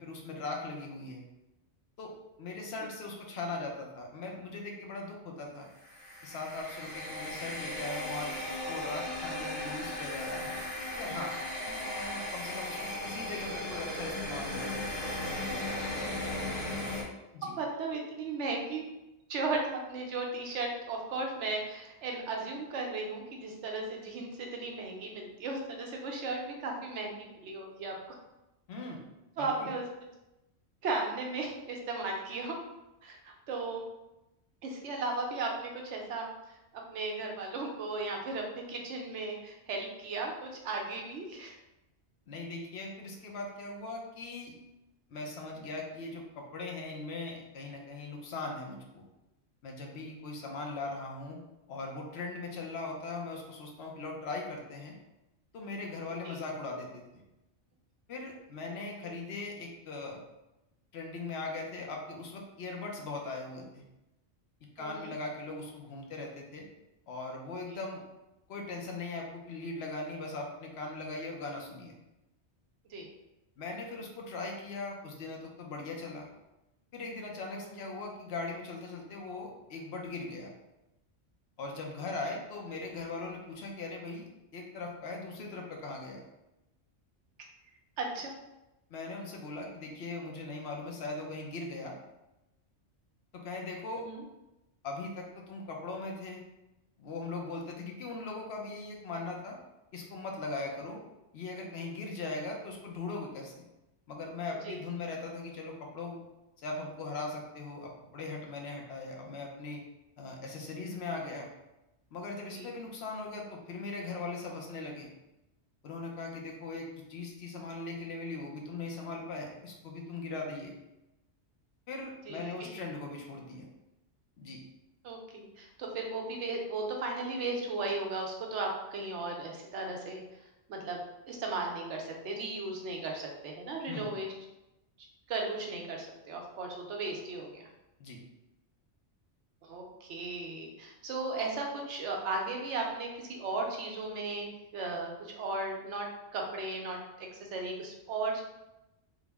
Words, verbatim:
फिर उसमें राख लगी हुई है। तो मेरे शर्ट से उसको छाना जाता था। मैं मुझे देख के बड़ा दुःख होता था कि सात आठ सौ रुपए का मैं शर्ट लेके आया हूँ और उसको राख छानने के लिए यूज़ किया जा रहा है। तो हाँ, कम से कम उसको किसी जगह पे कोई अच्छा इस्तेमाल करें। जी। मतलब इतनी महँगी शर्ट आपने जो टी-शर्ट ऑफ कोर्स मैं एम अज़्यूम कर रही हूँ कि जिस तरह से जीन्स इतनी महँगी मिलती है, उस तरह से वो शर्ट भी काफ़ी महँगी मिली होगी आपको। हुँ, तो आपने काफ़ी। उसको छानने में इस्तेमाल किया। तो इसके अलावा भी आपने कुछ ऐसा अपने घरवालों को या फिर अपने किचन में हेल्प किया कुछ आगे भी? नहीं देखिए, फिर इसके बाद क्या हुआ कि मैं समझ गया कि ये जो कपड़े हैं इनमें कहीं न कहीं नुकसान है मुझको। मैं जब भी कोई सामान ला रहा हूँ और वो ट्रेंड में चल रहा होता है और मैं उसको सोचता हूँ कि लाओ ट्राई करते हैं, तो मेरे घरवाले जी। मज़ाक उड़ा देते थे। फिर मैंने खरीदे एक ट्रेंडिंग में आ गए थे आपके उस वक़्त ईयरबड्स बहुत आए हुए थे, कि हुँ, कान में हुँ। लगा के लोग उसको घूमते रहते थे और वो जी, एकदम कोई टेंशन नहीं है आपको कि लीड लगानी है, बस आप अपने कान में लगाइए और गाना सुनिए। जी। मैंने फिर उसको ट्राई किया, कुछ दिनों तक तो बढ़िया चला। फिर एक दिन अचानक से क्या हुआ कि गाड़ी में चलते-चलते वो एक बट गिर गया और जब घर आए तो मेरे घरवालों ने पूछा कि अरे भई एक तरफ का है, दूसरी तरफ का कहाँ गया? अच्छा। मैंने उनसे बोला कि देखिए मुझे नहीं मालूम है शायद वो कहीं गिर गया। तो कहे देखो हुँ, हुँ। अभी तक तो तुम कपड़ों में थे। वो हम लोग बोलते थे क्योंकि उन लोगों का भी यही एक मानना था, इसको मत लगाया करो, ये अगर कहीं गिर जाएगा तो उसको ढूँढोगे कैसे? मगर मैं अपनी जी, धुन में रहता था कि चलो कपड़ों से आप हमको हरा सकते हो, अब कपड़े हट मैंने हटाए, अब मैं अपनी अ, एक्सेसरीज़ में आ गया। मगर जब जी। इसमें भी नुकसान हो गया तो फिर मेरे घरवाले सब हँसने लगे। उन्होंने कहा कि देखो एक जो चीज़ थी सँभालने के लिए मिली वो भी तुम नहीं सँभाल पाए, इसको भी तुम गिरा दिए। फिर मैंने जी। उस ट्रेंड को भी छोड़ दिया। जी। ओके। तो फिर वो भी वे वो तो फाइनली वेस्ट हुआ ही होगा, उसको तो आप कहीं और ऐसी तरह से मतलब इस्तेमाल नहीं कर सकते, रीयूज़ नहीं कर सकते, है ना? हुँ, रिनोवेट कर कुछ नहीं कर सकते, ऑफ कोर्स वो तो वेस्ट ही हो गया। जी। ओके। सो ऐसा कुछ अ, आगे भी आपने किसी और चीज़ों में अ, कुछ और नॉट कपड़े, नॉट एक्सेसरी कुछ और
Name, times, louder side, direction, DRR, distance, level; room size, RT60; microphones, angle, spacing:
voice 1, 0.0-1.2 2.0-5.7 6.2-10.5 10.9-14.9 17.3-17.5 28.7-29.0 29.4-29.7 42.3-44.5 45.1-49.0 49.6-51.4 51.7-55.0 55.5-57.2 58.1-60.2 60.9-63.8 64.8-66.7 67.1-68.0 68.5-71.9 73.6-76.3 76.9-80.5 81.6-86.2 88.9-92.0 93.3-94.0 94.8-96.4 97.0-99.6 99.9-101.0 101.3-103.6 104.1-106.2 106.6-109.8 110.2-111.5 112.1-115.1 115.8-120.7 121.9-123.7 124.4-124.6 133.9-134.1 138.0-138.2, left 3 dB, 70° left, 0 dB, 0.9 m, -40 dB
sound 1, 5.8-17.0, left 1 dB, 30° left, 0.9 m, -37 dB
voice 2, 17.4-18.9 19.3-28.2 29.4-29.8 30.8-32.6 33.0-33.8 34.6-36.6 36.9-41.6 56.2-56.4 64.8-65.1 67.7-67.8 72.9-73.1 77.6-77.8 82.3-82.4 88.0-88.3 93.9-94.2 104.7-104.8 112.5-112.7 122.3-122.7 125.0-130.2 130.7-134.3 135.0-137.7 139.6-148.4, right 3 dB, 90° right, 1 dB, 1.0 m, -36 dB
3.6 x 2.0 x 3.4 m, 0.94 s
omnidirectional pair, 1.2 m